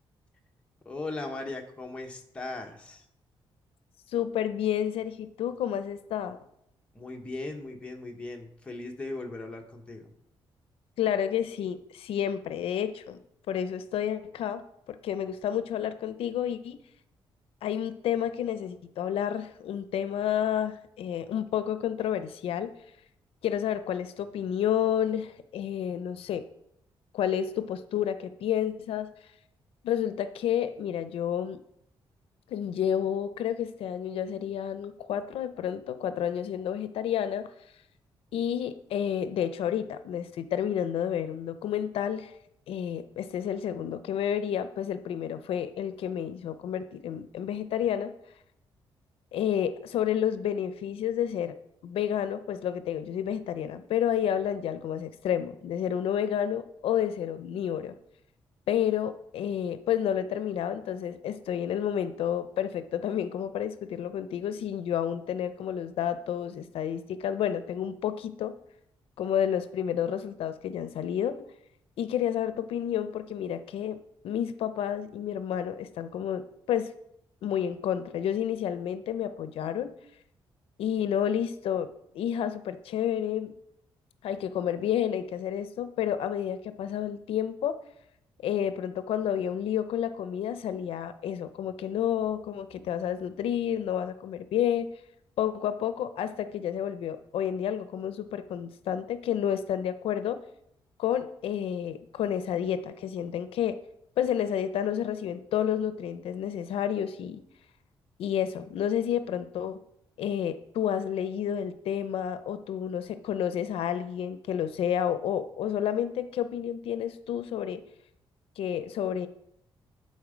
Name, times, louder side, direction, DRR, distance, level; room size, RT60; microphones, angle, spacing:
voice 1, 0.8-3.1 6.9-10.1, left 2 dB, 10° left, 1 dB, 1.0 m, -38 dB
voice 2, 4.1-6.4 11.0-13.2 13.5-14.6 14.9-16.8 17.6-22.7 23.4-26.4 27.1-29.1 29.8-31.6 32.5-37.5 38.3-42.3 42.7-48.1 49.3-51.5 51.8-57.9 58.7-68.5 69.2-71.5 72.0-74.0 74.2-76.9 77.4-79.9 80.8-83.5 84.2-87.8 88.4-94.9 95.4-100.4 101.0-103.8 104.2-107.4 108.2-109.8 110.2-117.8 118.6-119.3, left 9 dB, 85° left, 11 dB, 0.5 m, -30 dB
10.5 x 4.2 x 5.0 m, 0.77 s
wide cardioid pair, 165°, 9 cm